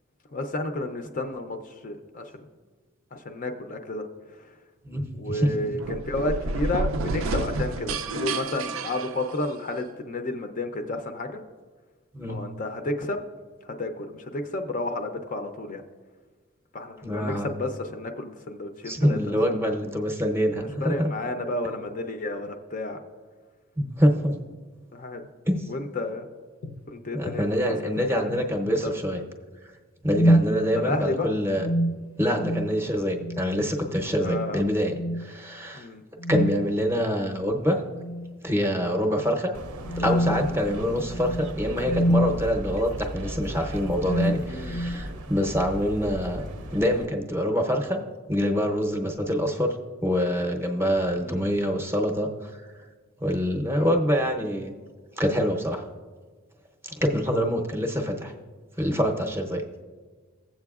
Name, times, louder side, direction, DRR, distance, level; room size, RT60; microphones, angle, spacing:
voice 1, 0.3-2.5 3.1-4.0 4.3-4.5 5.1-11.4 12.3-13.2 13.6-15.8 16.7-19.7 20.8-23.0 24.9-25.2 25.7-26.3 26.9-28.3 28.8-29.0 30.7-31.3 34.2-34.6 35.7-36.0 44.4-44.8 51.2-51.5 53.7-53.9, left 2 dB, 35° left, 6 dB, 0.5 m, -32 dB
voice 2, 4.8-5.7 12.1-12.4 17.0-17.5 18.8-21.1 23.8-24.4 25.5-25.7 27.1-29.2 30.0-31.7 32.2-35.9 36.3-37.8 38.4-39.5 40.0-46.4 46.7-48.0 48.3-49.8 50.0-52.5 53.2-54.7 55.2-55.8 56.8-58.3 58.8-59.6, equal, 10° right, 2 dB, 0.7 m, -25 dB
sound 1, 5.8-9.8, right 3 dB, 65° right, 0.4 m, -30 dB
sound 2, 26.6-26.8 27.3-27.4 28.0-28.5 30.1-30.6 31.6-32.8 33.2-33.5 34.1-34.6 34.9-35.2 36.2-36.7 37.9-38.4 38.8-39.0 39.8-42.4 43.3-43.5 44.0-45.0, equal, 75° left, 0.6 m, -27 dB
sound 3, 39.5-47.1, equal, 90° right, 0.7 m, -37 dB
15.5 x 7.6 x 2.4 m, 1.4 s
head